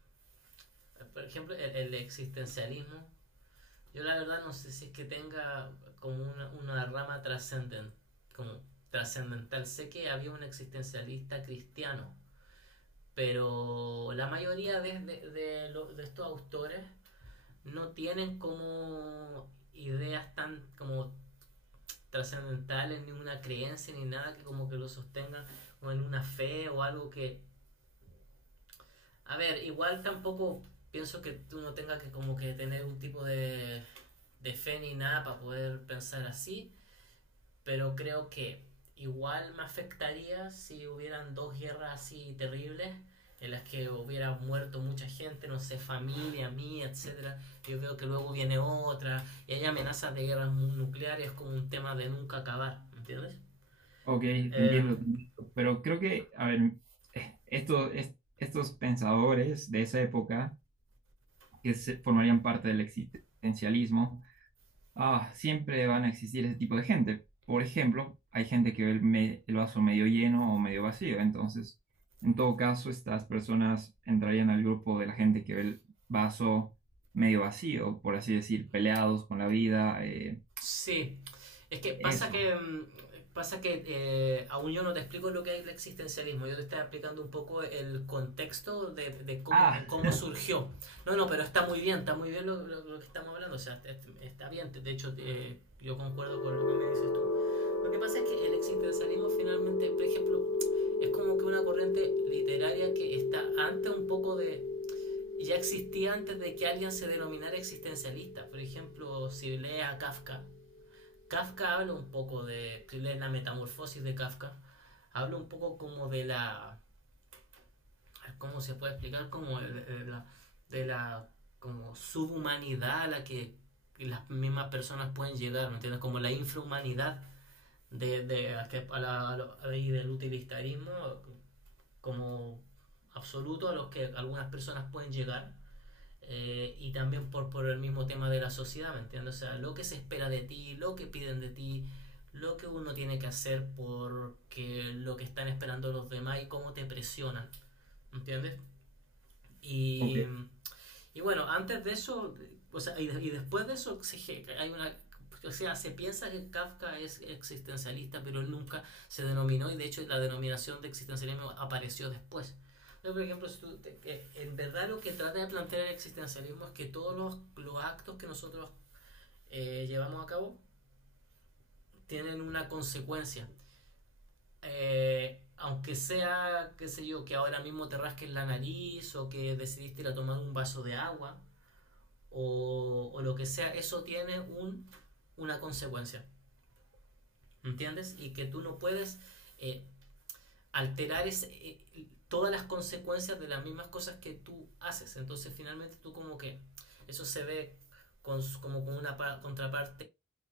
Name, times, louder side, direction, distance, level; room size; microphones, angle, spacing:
voice 1, 1.0-3.1 3.9-7.9 8.4-12.2 13.2-16.9 17.6-21.3 22.1-27.5 29.3-34.1 34.4-36.7 37.7-38.7 39.0-43.1 43.4-53.5 54.0-54.1 54.5-55.0 80.6-105.1 105.4-110.6 110.9-116.8 117.3-117.6 118.1-121.3 121.6-123.6 124.0-127.5 127.9-131.4 132.0-132.6 133.1-135.6 136.2-147.6 148.1-148.8 149.6-168.7 169.0-169.2 169.5-170.6 172.1-173.6 174.6-181.5 182.3-185.0 185.4-186.3 187.6-190.0 190.7-200.0, right 1 dB, 75° right, 0.9 m, -37 dB
voice 2, 54.1-56.8 57.1-58.1 58.4-60.6 61.6-63.1 63.4-64.2 65.0-67.2 67.5-71.7 72.2-75.8 76.1-76.7 77.1-80.6 82.0-82.2 89.5-90.1 150.0-150.2, right 4 dB, 45° right, 0.3 m, -30 dB
sound 1, 96.1-110.0, left 3 dB, 65° left, 0.7 m, -33 dB
4.0 x 2.6 x 2.3 m
head